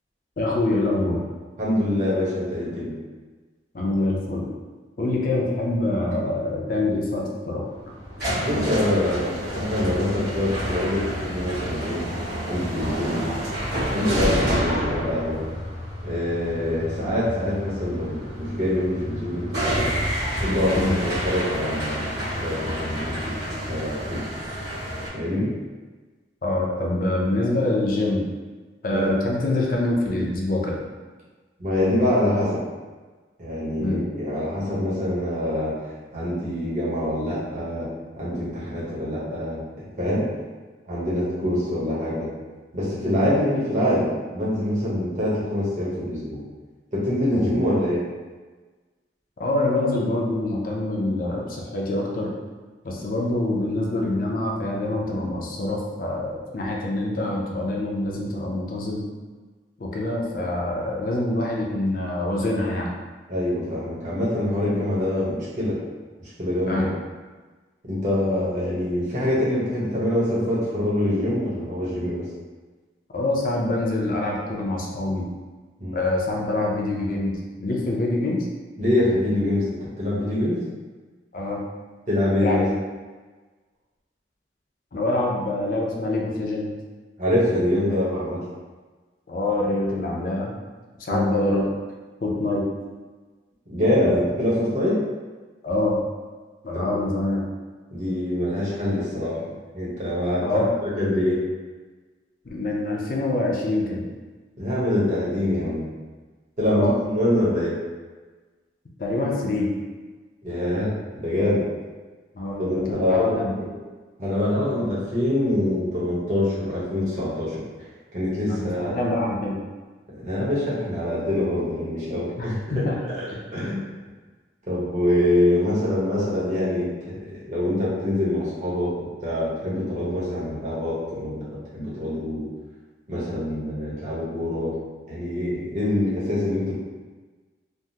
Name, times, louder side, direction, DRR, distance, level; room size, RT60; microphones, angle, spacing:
voice 1, 0.4-1.2 3.7-4.5 5.0-7.6 20.8-21.0 26.4-28.3 28.8-30.8 33.8-34.0 41.4-41.6 47.3-47.5 49.4-52.3 52.8-59.1 59.8-62.9 66.7-66.9 73.1-75.2 75.9-78.5 81.3-81.7 82.4-82.7 84.9-86.7 89.3-90.5 91.0-91.6 92.2-92.7 94.0-94.3 95.6-96.0 96.6-97.5 100.4-100.7 102.5-104.0 106.6-106.9 109.0-109.7 112.3-113.8 118.4-119.6 122.4-123.0 123.3-123.4, left 2 dB, 50° left, -2 dB, 0.5 m, -25 dB
voice 2, 1.6-2.9 8.4-12.0 12.4-13.2 13.9-15.4 16.0-19.9 20.4-22.1 22.3-23.3 23.7-24.2 25.1-25.5 28.9-29.1 31.6-32.6 33.4-37.9 38.2-40.3 40.9-42.3 42.7-46.4 46.9-48.0 63.3-65.8 66.2-66.9 67.8-72.2 75.8-76.0 78.8-80.6 82.1-82.6 87.2-88.4 91.1-91.2 93.7-95.0 96.7-97.0 97.9-101.4 104.6-105.9 106.6-107.7 110.4-111.6 112.6-113.3 114.2-117.6 118.1-119.0 120.1-122.6 123.5-123.9 124.7-132.5 133.1-134.7 135.1-136.7, left 1 dB, 40° right, -8 dB, 1.0 m, -25 dB
sound 1, 7.6-25.1, equal, 55° right, 1.4 m, -29 dB
3.5 x 2.0 x 2.8 m, 1.3 s
head